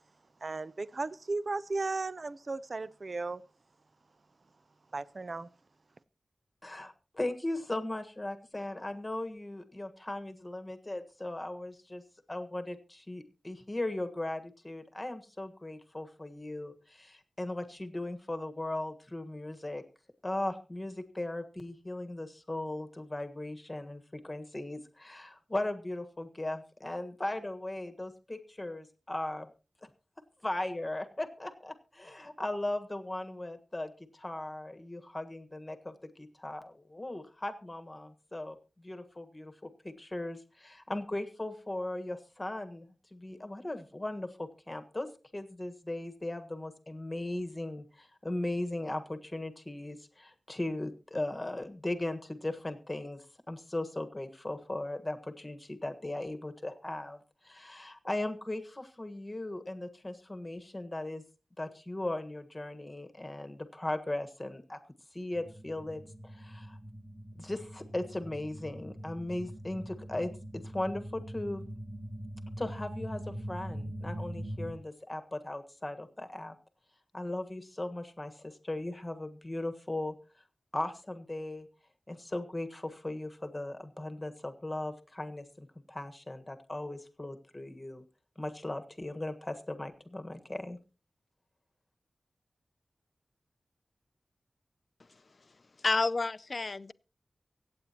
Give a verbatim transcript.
And big hugs to you, Gracian. I'm so excited for you. Bye for now. Thank you so much, Roxanne. I know you your time is limited, so I was just I wanted to hear your gratitude. I am so grateful for you and what you're doing for the world through music. Oh, music therapy, healing the soul to vibration and frequencies. What a beautiful gift. And by the way, those pictures are fire. I love the one with the guitar, you hugging the neck of the guitar. Ooh, hot mama. So beautiful, beautiful pictures. I'm grateful for your son to be, what a wonderful camp. Those kids these days, they have the most amazing, amazing opportunities to uh, dig into different things. I'm so, so grateful for the opportunity that they are able to have. I am grateful for you and the transformation that is that you are in your journey and the progress, and I could see it, feel it. Just it's amazing, amazing to it's it's wonderful to to have you as a friend, not only here in this app but outside of the app. I love you so much, my sister. You have a beautiful, awesome day. And so grateful for you for the abundance of love, kindness, and compassion that always flow through you. Much love to you. I'm going to pass the mic to Mama Kay.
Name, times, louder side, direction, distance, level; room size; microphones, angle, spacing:
voice 1, 0.4-3.4 4.9-5.5, right 3 dB, 50° right, 0.6 m, -35 dB
voice 2, 6.6-12.0 12.3-19.8 20.2-29.5 30.4-57.2 57.4-61.2 61.6-64.8 65.1-66.0 66.3-66.8 67.3-71.6 72.6-76.5 77.1-80.1 80.7-81.7 82.1-88.0 88.4-90.8, left 1 dB, 20° left, 1.5 m, -38 dB
sound 1, 65.3-74.7, equal, 10° right, 2.4 m, -42 dB
voice 3, 95.8-96.9, left 3 dB, 50° left, 0.5 m, -29 dB
24.0 x 8.7 x 2.9 m
wide cardioid pair, 95°, 0 cm